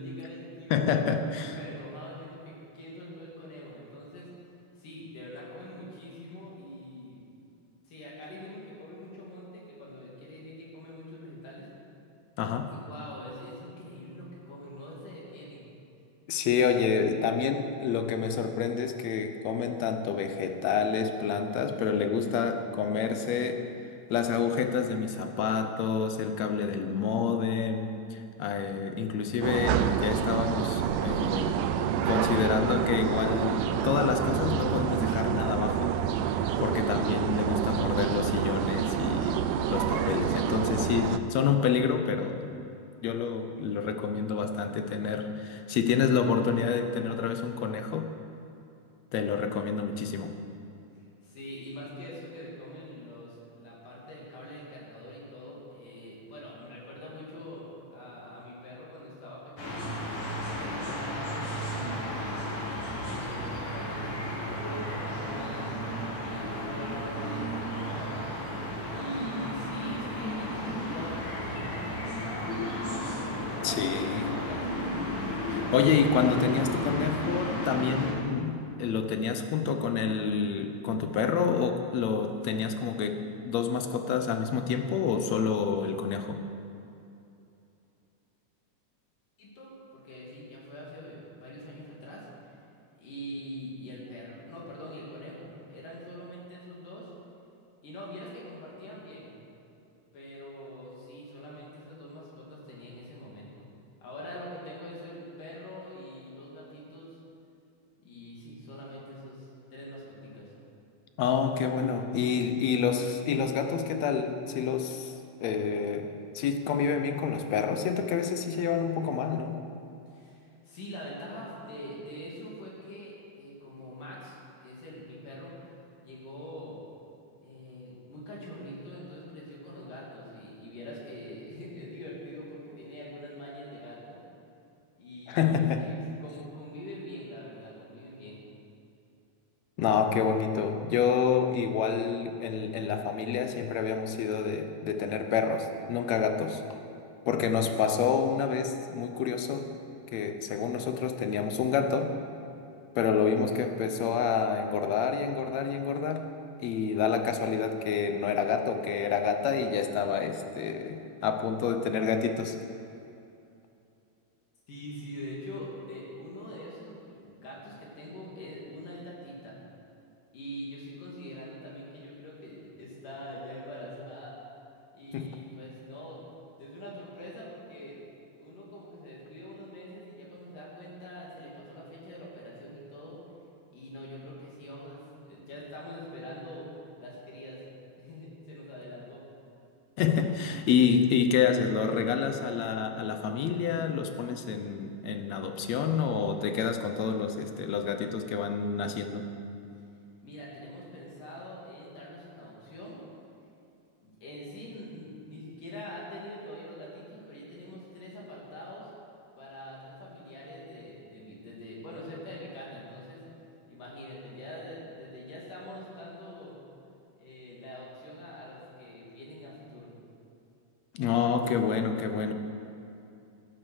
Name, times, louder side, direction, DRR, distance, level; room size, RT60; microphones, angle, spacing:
voice 1, 0.0-0.9 1.4-4.3 4.8-7.2 7.9-11.7 12.6-15.6 45.0-45.1 50.9-59.9 60.1-60.2 60.5-64.1 64.4-68.6 68.9-74.7 76.1-77.0 89.4-92.6 93.0-97.1 97.8-99.3 100.1-103.7 104.0-107.2 108.0-110.5 120.1-124.4 124.6-125.7 126.0-126.8 127.4-134.2 134.9-138.4 164.7-169.6 170.3-174.3 174.9-176.2 176.6-178.0 178.4-183.2 183.7-186.7 187.0-187.6 188.0-189.2 200.2-203.0 204.0-208.9 209.4-213.2 213.7-216.6 217.2-219.9, equal, 90° left, -4 dB, 4.3 m, -44 dB
voice 2, 0.7-1.6 12.4-12.7 16.3-23.7 24.1-31.7 32.1-35.9 36.6-42.5 43.0-48.1 49.1-50.4 73.6-74.3 75.5-86.4 111.2-115.1 115.4-119.6 135.3-135.9 139.8-146.8 147.3-149.7 150.1-152.1 153.0-156.3 156.6-162.6 175.1-175.4 190.0-199.3 220.9-222.3, left 6 dB, 70° left, 7 dB, 1.9 m, -28 dB
sound 1, 29.4-41.2, right 9 dB, 85° right, 2.1 m, -28 dB
sound 2, 59.6-78.1, equal, 45° left, 2.8 m, -33 dB
14.0 x 11.0 x 6.4 m, 2.7 s
omnidirectional pair, 3.6 m